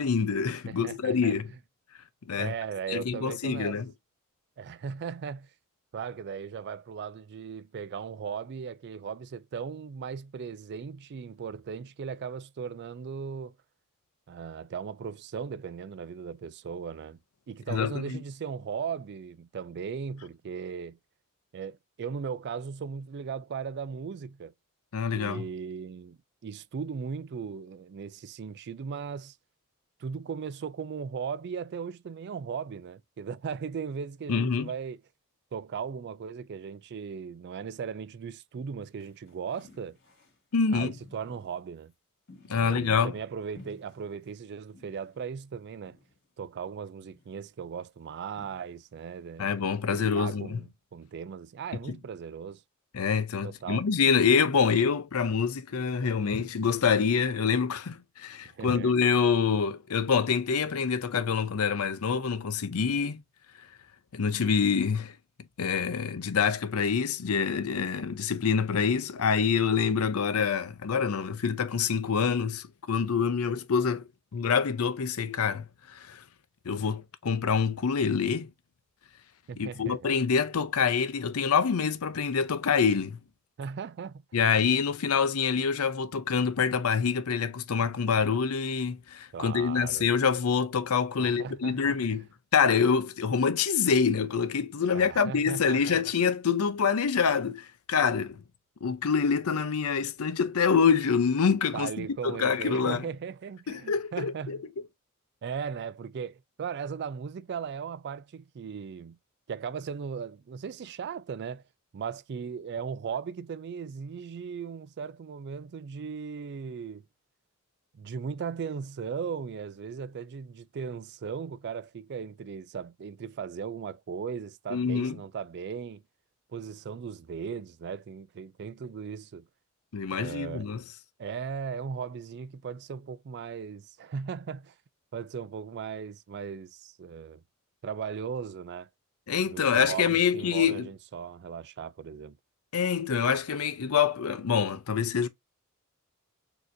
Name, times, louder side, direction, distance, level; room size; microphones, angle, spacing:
voice 1, 0.0-1.5 2.3-2.5 2.9-3.9 17.7-18.2 24.9-25.5 34.3-34.7 40.5-40.9 42.5-43.1 49.4-50.6 51.9-52.0 52.9-63.2 64.1-65.2 65.6-74.0 74.3-76.2 76.7-78.5 79.6-83.2 84.3-98.4 98.8-103.0 103.7-104.6 124.7-125.2 129.9-130.8 139.3-140.9 142.7-145.3, left 6 dB, 85° left, 0.6 m, -26 dB
voice 2, 0.7-1.4 2.4-3.8 4.6-5.5 5.9-13.6 14.3-17.2 17.5-21.0 21.5-24.5 25.1-29.4 30.0-35.0 35.5-40.0 40.7-41.9 42.5-46.0 46.4-52.6 53.4-53.9 58.5-59.0 79.5-80.1 83.6-84.2 89.3-90.1 91.2-91.9 94.9-96.0 101.7-104.6 105.4-109.2 109.5-111.6 111.9-117.0 117.9-126.0 126.5-129.5 130.1-130.7 131.2-134.8 135.1-137.4 137.8-138.9 139.5-142.4, right 6 dB, 50° right, 0.3 m, -37 dB
sound 1, 38.8-40.5 41.0-41.6 42.3-43.3 43.5-44.3 44.7-45.3 45.8-46.3 47.0-47.4 48.4-49.0 49.2-49.4, left 2 dB, 50° left, 2.0 m, -56 dB
6.3 x 2.9 x 2.6 m
head